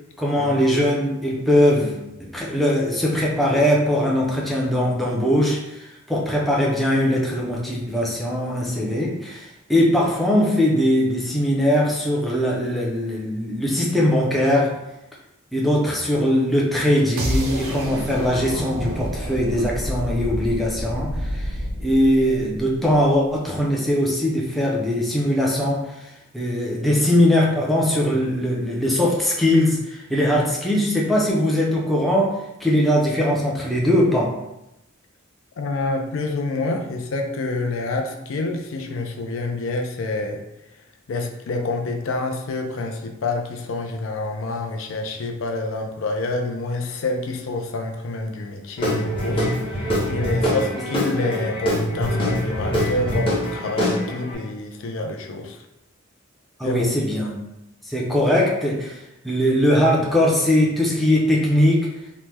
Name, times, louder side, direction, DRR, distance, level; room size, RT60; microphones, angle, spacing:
voice 1, 0.2-14.7 15.5-25.9 26.3-34.3 50.4-50.6 56.6-57.4 57.9-59.0 59.2-61.9, left 1 dB, ahead, -4 dB, 0.4 m, -21 dB
sound 1, 17.2-23.1, equal, 85° right, 0.6 m, -29 dB
voice 2, 35.6-40.4 41.1-55.6 56.6-56.9, left 2 dB, 70° left, 3 dB, 0.4 m, -27 dB
Guitar / Drum, 48.8-54.4, left 1 dB, 25° left, 0.8 m, -24 dB
3.0 x 2.1 x 3.3 m, 0.88 s
head